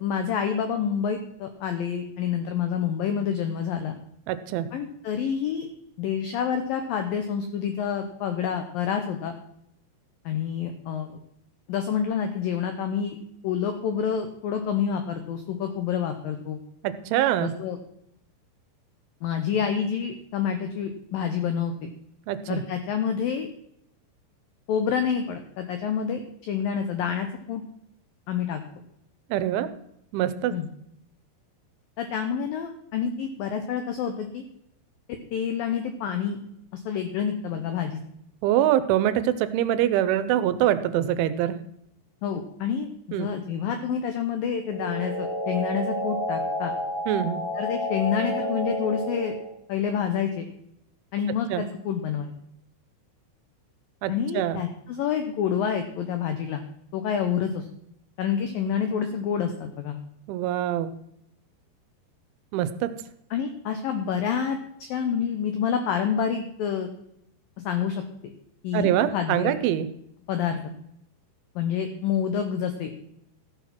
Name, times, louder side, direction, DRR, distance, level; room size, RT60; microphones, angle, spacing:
voice 1, 0.0-4.0 4.7-5.7 6.0-9.3 10.3-11.2 11.7-13.2 13.4-16.6 17.4-17.8 19.2-21.9 22.5-23.5 24.7-27.6 28.3-28.6 30.5-30.7 32.0-34.5 35.3-36.4 36.7-38.0 42.2-42.9 43.2-46.7 47.6-49.3 49.7-50.5 51.1-52.3 54.1-56.6 56.9-57.6 58.2-60.0 63.3-66.9 67.6-68.0 68.6-69.5 70.3-70.7 71.6-72.9, left 7 dB, 80° left, 6 dB, 2.0 m, -28 dB
voice 2, 4.3-4.7 16.8-17.5 22.3-22.6 29.3-29.7 30.1-30.5 38.4-41.6 43.1-43.3 47.1-47.4 51.5-51.6 54.0-54.6 60.3-61.0 62.5-62.9 68.7-69.9, right 12 dB, 85° right, 13 dB, 3.2 m, -24 dB
sound 1, 44.6-49.6, equal, 50° left, 2.9 m, -30 dB
14.5 x 7.3 x 5.9 m, 0.74 s
omnidirectional pair, 5.4 m